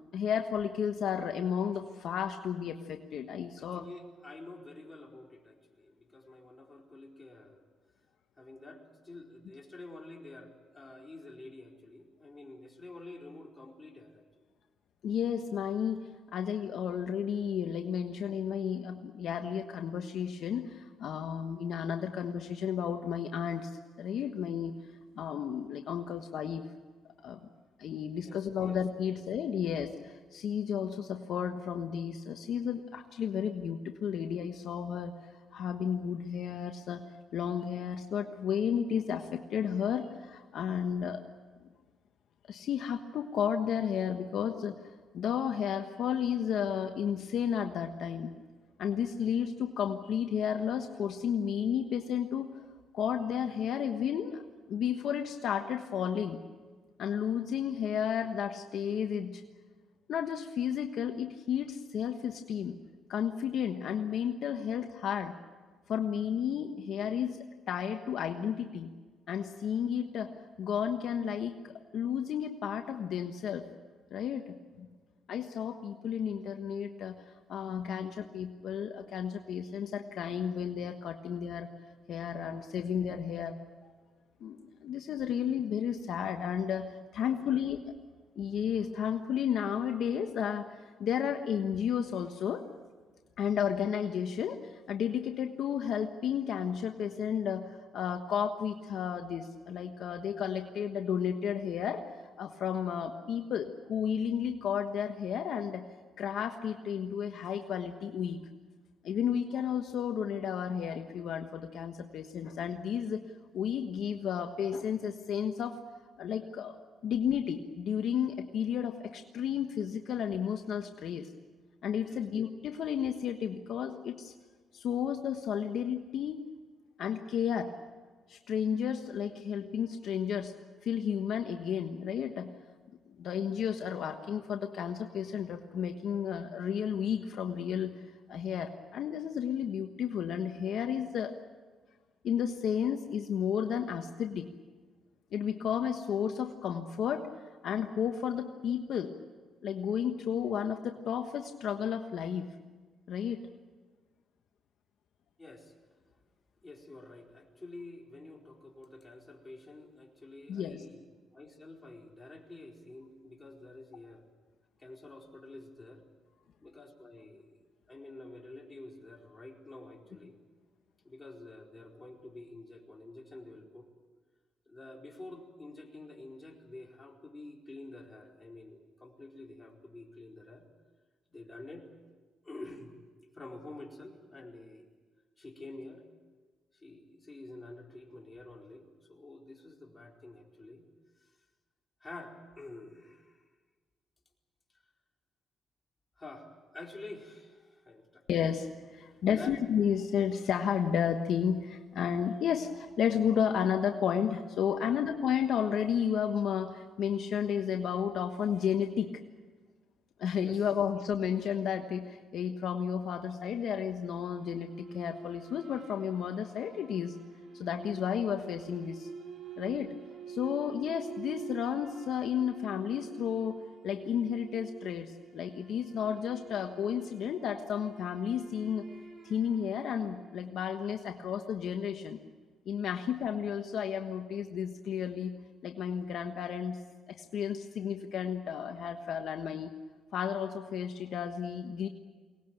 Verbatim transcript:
Hair follicles are among the fast to be affected. I saw. Actually, I know very well about it actually because my one of our colleague uh, having that still yesterday only they are uh, is a lady actually. I mean yesterday only removed complete hair actually. Yes, my as I already like mentioned in my um, earlier conversation, um, in another conversation about my aunts, right? My um, like uncle's wife. Uh, I discussed Yes, about their yes, kids, right? Yes, she's also suffered from this. Uh, She's a, actually very beautiful lady. I saw her having good hairs, uh, long hairs, but when it is affected her, and uh, she have to cut their hair because the hair fall is uh, insane at that time, and this leads to complete hair loss, forcing many patients to cut their hair even before it started falling. And losing hair that stays is not just physical, it hits self-esteem, confidence, and mental health hard. For many, hair is tied to identity, and seeing it uh, gone can like losing a part of themselves, right? I saw people in internet, uh, uh, cancer people, uh, cancer patients are crying when they are cutting their hair and saving their hair. This is really very sad, and uh, thankfully, yes, thankfully nowadays uh, there are NGOs also and organization uh, dedicated to helping cancer patient uh, uh, cope with uh, this, like uh, they collected the donated hair uh, from uh, people who willingly cut their hair and craft it into a high quality wig. Even we can also donate our hair if we want for the cancer patients, and these we give uh, patients a sense of uh, like uh, dignity during a period of extreme physical and emotional stress. And it's a beautiful initiative because it shows the solidarity and care, strangers like helping strangers feel human again, right? The N G Os are working for the cancer patient of making a real wig from real uh, hair, and this is really beautiful. And hair is, uh, in the sense, is more than aesthetic. It become a source of comfort and hope for the people like going through one of the toughest struggle of life, right? yes, yes. You are right. Actually, when you talk about the cancer patient, actually, Yes. I myself I directly I seen because there is a cancer hospital is there because my I mean my relative is there right now actually because uh, they are going to be inject one injection they will put the before injecting the inject they have to be clean their hair. I mean completely they have to be clean their hair. They done it from home itself and they, she came here. She she is in under treatment here only, so this was the bad thing actually. Hair. Ha, actually I'm stuck. Yes, Hair. definitely it's a sad uh, thing. And yes, let's go to another point. So another point already you have uh, mentioned is about often genetic. You have Yes. also mentioned that uh, from your father's side there is no genetic hair fall issues, but from your mother's side it is. So that is why you are facing this, right? So yes, this runs uh, in families through like inherited traits. Like it is not just a coincidence that some families seeing thinning hair and like baldness across the generation. In my family also, I have noticed this clearly. Like my grandparents experienced significant uh, hair fall, and my father also faced it as he grew.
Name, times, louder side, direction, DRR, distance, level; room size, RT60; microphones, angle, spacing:
voice 1, 0.1-3.8 15.0-23.7 24.0-24.7 25.2-26.6 27.2-27.4 27.8-37.0 37.3-41.2 42.5-48.3 48.8-52.6 52.9-54.4 54.7-56.4 57.0-59.4 60.1-62.8 63.1-65.3 65.9-68.9 69.3-70.3 70.6-73.6 74.1-74.9 75.3-77.2 77.5-81.7 82.1-83.9 84.4-87.8 88.4-92.6 93.4-102.0 102.4-105.9 106.2-108.4 109.0-113.2 113.5-115.7 116.2-116.7 117.0-121.3 121.8-124.3 124.7-126.4 127.0-127.7 128.3-130.5 130.8-132.5 133.2-137.9 138.3-141.3 142.2-144.5 145.3-147.3 147.6-149.1 149.6-152.5 153.1-153.4 160.5-160.8 198.3-209.1 210.2-217.1 217.5-219.1 219.6-219.9 220.3-228.8 229.2-232.2 232.7-235.4 235.6-236.8 237.1-239.7 240.1-241.9, left 8 dB, 70° left, 5 dB, 1.3 m, -32 dB
voice 2, 3.6-7.6 8.4-14.4 28.2-29.2 87.3-87.6 122.0-122.2 155.4-155.7 156.6-161.1 161.3-164.3 164.8-166.0 166.6-167.6 167.9-170.4 171.0-173.9 174.7-180.6 181.3-181.9 182.4-182.9 183.3-184.9 185.4-186.0 186.7-190.8 191.2-191.4 192.0-193.4 196.2-198.3 199.0-199.6 204.8-205.0 210.4-210.6, left 2 dB, 20° left, 0 dB, 4.6 m, -49 dB
sound 1, 214.2-230.8, right 6 dB, 55° right, 2.9 m, -48 dB
23.0 x 19.5 x 9.2 m, 1.4 s
cardioid pair, 90°, 0 cm